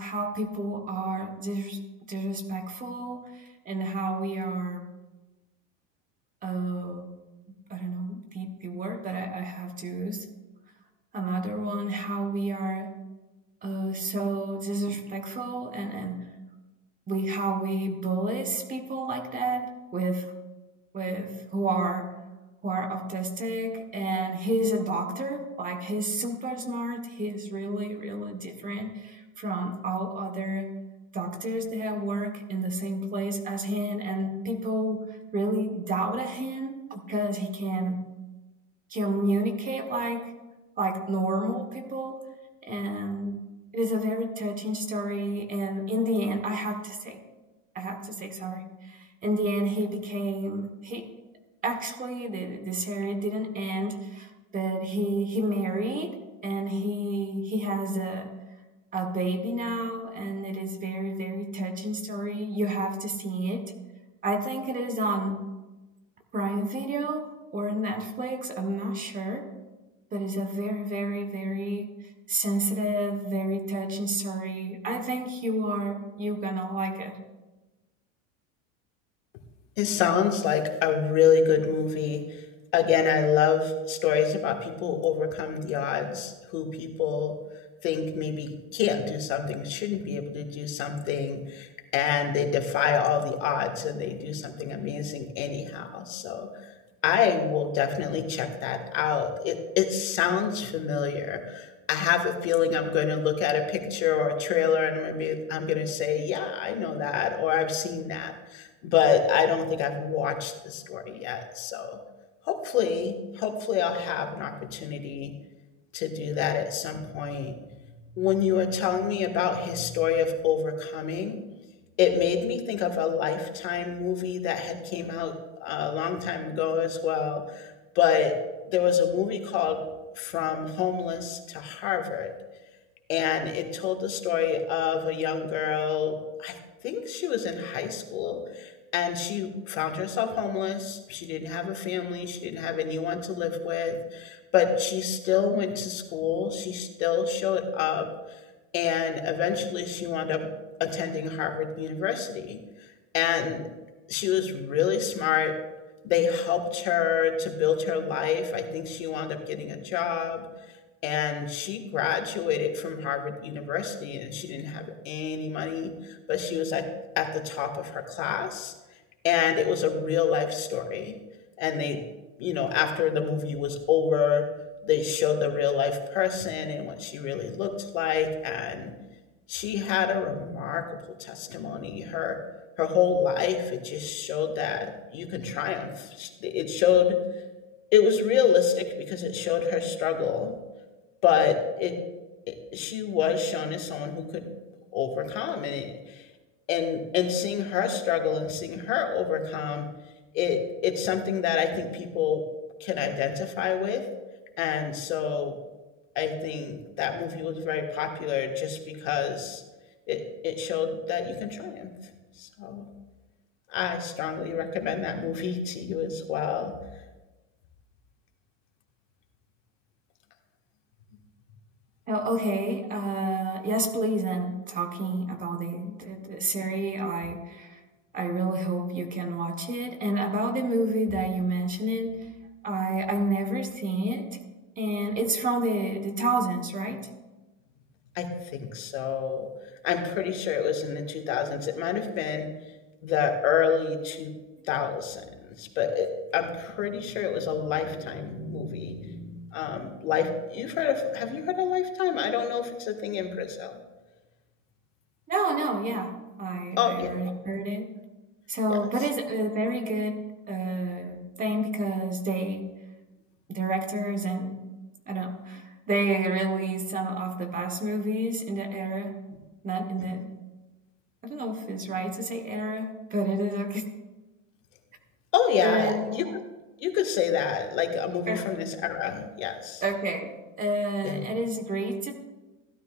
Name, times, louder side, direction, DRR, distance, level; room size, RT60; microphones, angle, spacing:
voice 1, 0.0-1.8 2.1-4.9 6.4-7.1 7.5-10.2 11.1-12.9 13.6-16.2 17.1-20.3 20.9-22.1 22.6-30.7 31.1-35.0 35.3-38.0 38.9-40.3 40.8-42.2 42.6-43.4 43.7-47.2 47.7-51.0 51.6-58.3 58.9-63.6 64.2-65.4 66.3-67.2 67.5-69.5 70.1-71.9 72.3-77.2 222.1-227.8 228.1-232.1 232.6-234.4 234.8-237.0 255.3-257.9 258.5-260.2 260.5-262.7 263.5-264.6 265.1-269.1 269.6-270.3 271.2-273.8 275.6-276.3 278.3-278.4 279.8-282.1, right 1 dB, 20° right, 7 dB, 1.2 m, -30 dB
voice 2, 79.8-82.4 82.7-87.3 87.8-96.5 97.0-112.0 112.4-115.3 115.9-117.5 118.2-121.4 122.0-125.3 125.6-128.3 128.7-129.8 130.1-132.3 133.1-136.6 136.8-148.1 148.7-150.5 150.8-152.6 153.1-153.7 154.1-155.6 156.0-160.4 161.0-166.8 167.2-168.7 169.2-171.1 171.6-172.0 172.4-174.4 174.8-178.9 179.5-180.8 181.2-182.4 182.8-187.2 187.9-190.5 191.2-192.0 192.5-194.5 194.9-196.2 196.7-199.9 200.3-202.4 202.8-204.1 204.6-205.5 206.1-209.6 210.1-211.9 212.4-212.9 213.7-216.7 238.1-239.5 239.8-242.5 243.0-244.3 244.7-245.2 245.6-246.1 246.3-253.8 256.8-257.1 270.0-270.1 275.3-276.3 276.8-279.8 281.0-281.2, left 8 dB, 75° left, 3 dB, 1.7 m, -27 dB
16.0 x 12.0 x 2.4 m, 1.1 s
supercardioid pair, 140°, 39 cm